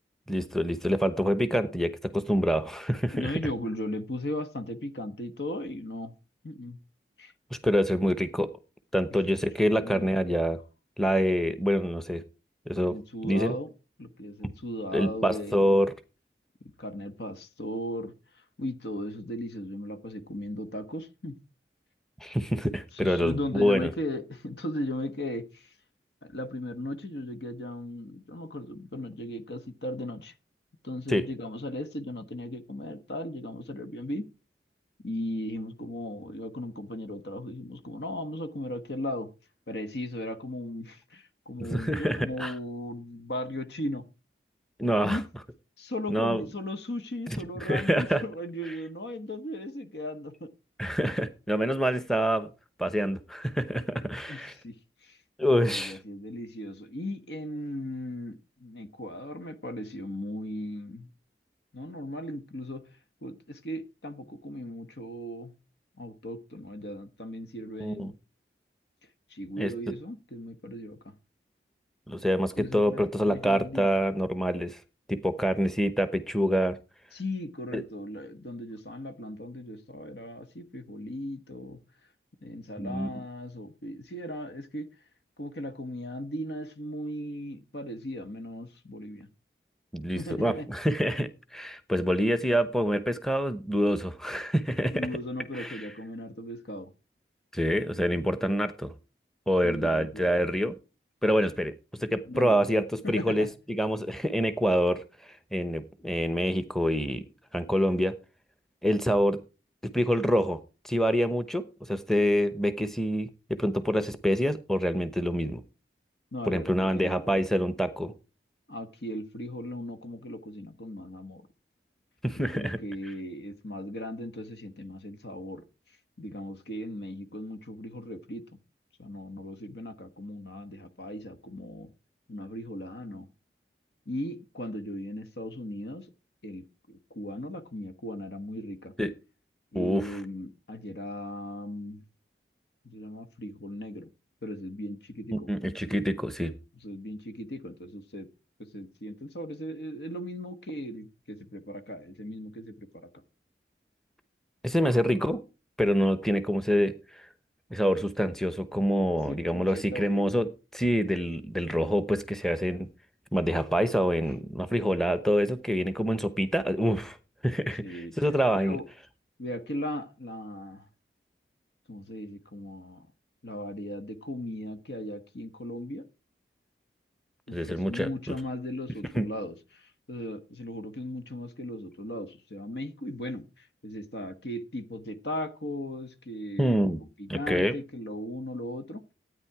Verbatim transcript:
Listo, listo. Le faltó fue picante, ya que está acostumbrado. No, y yo, yo le puse bastante picante y todo y no. mm, mm. Ush, pero debe ser muy rico. Tanto yo sé que la carne Sí, allá, la de, bueno, no sé, el eso dicen, sudado, lo que es el el sudado, eh, pastor, carne al pastor, uy, todo eso es delicioso. Yo me la pasé comiendo tacos. pero de los Donde yo me buenos. quedé, entonces yo me quedé, la primera noche yo llegué allá, un, yo no me acuerdo, bueno, llegué casi tarde noche. Entonces Sí, llegamos al este, yo no tenía que comer tal, llegamos al Airbnb y dijimos como, iba con un compañero de trabajo, dijimos como, no, vamos a comer aquí al lado. Preciso, era como un, como un, como un barrio chino. no, Y solo comí, no. solo sushi, solo ramen, solo, yo dije, no, entonces ese quedando. No, menos mal estaba paseando. Sí. Uy, No, y así es delicioso. Y en Ecuador me pareció muy, no, normal, incluso, pues, es que tampoco comí mucho autóctono, allá también mm, sirven chigüiro y esto, eso, que es muy parecido acá. o sea, más que Eso todo para platos a la desayuno. carta, normales, tipo carnecita, pechuga. Sí, eh, correcto. la- donde yo estaba en la planta donde yo estaba era así, frijolito, mm, ensaladas, o pi- sí, era, es que como que la comida andina es muy parecida, menos Bolivia. Listo. Ah, pues Bolivia sí va a comer pescado, dudoso. Dudoso no, pero que ya comen harto pescado. Sí, o sea, no importan harto. O de Sí, verdad, ya de río. Pero bueno, espere, usted que probaba no. ciertos frijoles, digamos, en Ecuador, en, en México y acá en Colombia, el sabor del frijol rojo, ¿sí varía mucho? O sea, ¿usted ve que sí, de pronto por las especias o realmente es lo mismo? No, Por ejemplo, una realmente bandeja no. paisa en un taco. Aquí el frijol uno como que lo cocina con más amor. Como que es más grande, entonces se siente más el sabor. Digamos que en México es mucho frijol refrito, o sea, no, no lo sirven acá como una bandeja paisa, como una frijolada, no. Y cuando yo viví en Estados Unidos, el cubano, la comida cubana era muy rica. Sí. Eh, Uf, Ayer era, mm, se llama frijol negro, pero ese es bien chiquitico. es chiquitico, sí. Eso es bien chiquitico, entonces usted pues se siente el sabor, es, es- es lo mismo que, que se prepara acá, es el mismo que se prepara acá. Ese me hace rico, pero no tiene como ese sabor sustancioso, como, Sí, como digámoslo ese así, toque. cremoso, sí, del, del rojo, pues que se hace en bandeja paisa o en una frijolada, todo eso que viene como en sopita. Uf, Sí, eso es otra vaina. pero vea que la, la, ¿cómo se dice? Como la variedad de comida que hay aquí en Colombia, Debe uf, ser es mucha. mucha más de los otros lados. O sea, se lo juro que es mucho más que los otros lados. Usted va a México y bueno, pues está qué tipos de tacos, qué Hmm, poco ok. picante, que lo uno, lo otro.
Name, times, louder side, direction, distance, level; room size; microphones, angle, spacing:
voice 1, 0.3-3.3 7.6-8.5 8.9-10.6 11.0-12.2 12.7-13.0 13.2-13.6 14.4-14.5 14.9-15.9 22.2-23.9 31.1-31.2 41.7-42.5 44.8-45.2 46.1-46.4 47.3-48.2 50.8-52.5 52.8-54.5 55.4-55.9 67.8-68.1 69.6-69.7 72.1-74.8 75.1-76.8 77.7-77.8 82.8-83.1 89.9-95.1 95.5-95.8 97.5-98.9 99.5-100.8 101.2-101.7 102.0-107.2 107.5-108.1 108.8-109.4 109.8-115.6 116.5-118.1 122.2-122.8 139.0-139.1 139.7-140.2 145.3-146.6 154.6-155.4 155.8-157.3 157.7-162.9 163.3-167.2 167.4-168.8 177.5-178.3 179.1-179.3 186.6-187.0 187.3-187.8, equal, 5° left, 0.8 m, -26 dB
voice 2, 3.1-6.1 6.4-6.8 7.2-7.3 9.1-9.5 9.8-10.4 12.9-13.7 14.0-15.8 16.6-21.4 22.9-25.7 26.2-30.3 30.8-34.3 35.0-39.3 39.7-44.0 45.0-45.2 45.8-50.5 54.3-61.1 61.7-62.9 63.2-65.6 66.0-68.1 69.3-71.1 72.6-73.9 77.1-81.8 82.4-84.9 85.4-89.3 90.1-90.7 94.8-96.9 99.6-100.5 102.2-102.7 103.0-103.5 116.3-117.4 118.7-121.5 122.3-125.6 126.2-128.6 129.0-131.9 132.3-133.3 134.1-136.1 136.4-138.9 139.7-142.0 142.8-144.1 144.4-145.5 146.8-148.3 148.6-153.2 159.3-160.2 167.8-168.1 168.5-168.8 169.4-170.9 171.9-173.1 173.4-176.1 177.5-189.1, left 1 dB, 75° left, 1.3 m, -37 dB
13.0 x 9.4 x 4.7 m
head